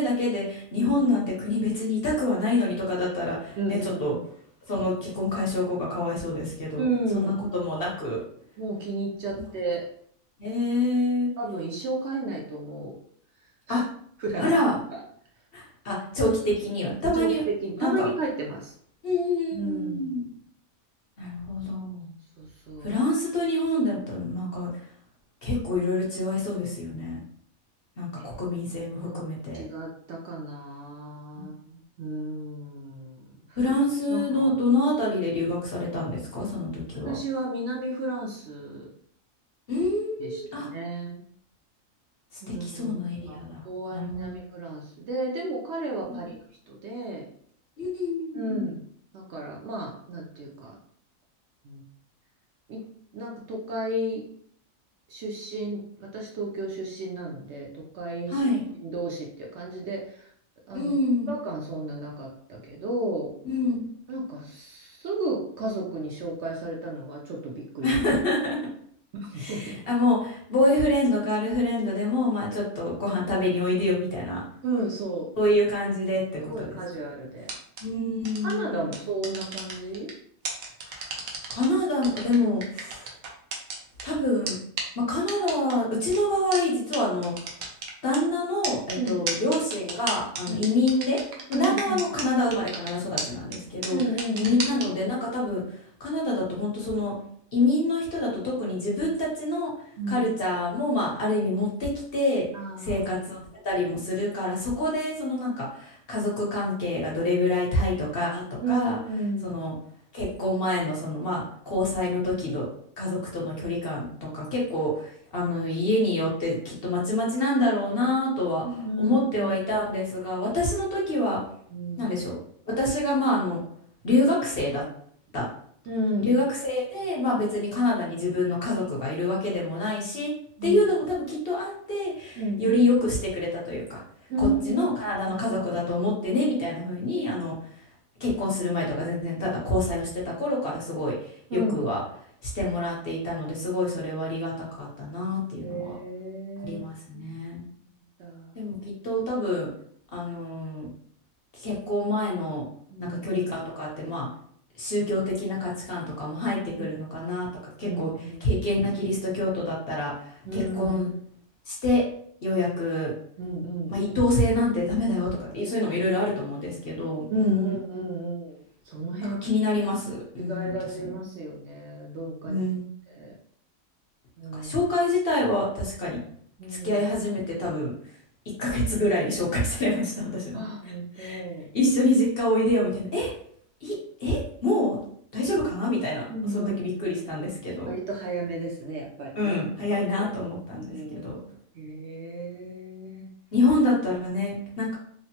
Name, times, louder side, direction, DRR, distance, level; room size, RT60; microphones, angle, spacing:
voice 1, 0.0-4.1 4.7-6.8 7.1-8.2 9.3-9.5 10.4-11.3 13.7-13.8 14.4-14.7 15.5-17.4 17.8-18.1 19.0-20.3 21.2-22.1 22.8-24.7 25.4-27.2 28.0-29.6 31.4-31.5 33.6-37.1 39.7-40.7 42.5-43.6 43.9-44.4 46.1-46.3 47.8-48.7 58.3-58.6 60.7-61.4 63.4-63.9 67.8-68.6 69.3-74.4 75.4-76.8 77.8-78.9 80.9-81.2 81.5-83.1 84.0-84.6 85.0-87.3 88.0-91.2 91.5-94.0 94.3-95.6 96.0-97.1 97.5-99.7 100.1-102.5 102.8-103.4 103.6-109.0 109.4-109.7 110.1-112.7 113.0-114.1 114.3-118.6 119.0-121.4 122.0-122.4 122.7-123.6 124.0-124.8 125.3-125.5 126.2-130.3 130.6-134.0 134.4-137.6 138.2-142.0 142.4-145.9 146.6-147.6 148.5-148.8 149.0-149.7 150.1-150.9 151.6-152.6 153.0-154.3 154.8-157.5 157.8-158.1 158.4-161.1 161.7-162.0 162.4-163.1 163.9-167.8 169.4-171.1 172.4-172.9 174.6-176.2 176.8-177.9 178.6-180.5 181.2-181.4 181.7-183.3 183.8-183.9 184.2-185.0 185.3-186.2 186.5-187.9 189.3-191.3 193.5-194.9, left 1 dB, 50° left, -4 dB, 0.9 m, -26 dB
voice 2, 3.6-4.2 6.8-7.3 8.6-9.9 11.4-12.9 13.7-13.9 14.2-14.5 14.9-15.0 17.1-18.7 19.5-20.1 22.4-22.9 29.0-29.2 29.5-33.6 34.1-34.5 37.0-38.9 40.2-41.2 42.4-43.0 43.3-43.4 43.6-46.4 46.7-47.3 48.3-48.8 49.1-50.8 51.6-51.9 52.7-52.8 53.1-54.2 55.1-58.4 58.8-60.3 60.7-60.9 61.3-63.3 64.1-67.9 69.1-69.8 72.5-72.7 74.6-75.3 76.4-77.5 78.4-80.1 89.0-89.2 90.5-90.6 91.5-92.0 93.9-94.5 100.0-100.3 102.5-103.0 108.6-109.6 118.6-119.5 121.7-122.1 125.9-126.4 130.6-130.8 132.4-132.8 134.3-134.9 135.3-135.4 137.1-137.4 141.5-141.9 145.6-146.9 147.1-147.3 148.2-148.6 152.9-153.2 156.8-156.9 157.8-158.5 160.4-160.9 163.4-163.9 167.3-168.6 168.9-169.4 170.4-172.6 173.2-173.3 174.4-174.7 176.6-177.0 180.5-181.7 186.3-186.8 187.9-189.5 189.9-190.3 190.8-191.3 191.7-193.3, right 2 dB, 65° right, -2 dB, 0.8 m, -32 dB
sound 1, 77.4-77.8 78.2-78.5 78.9-80.1 80.4-81.6 82.0-84.0 84.5-84.6 84.8-84.9 85.3-85.7 86.1-86.2 86.5-86.6 86.9-87.0 87.2-88.2 88.6-92.2 92.5-92.9 93.2-93.3 93.5-93.6 93.8-94.8, right 4 dB, 85° right, 1.1 m, -31 dB
3.1 x 2.0 x 2.8 m, 0.63 s
omnidirectional pair, 1.4 m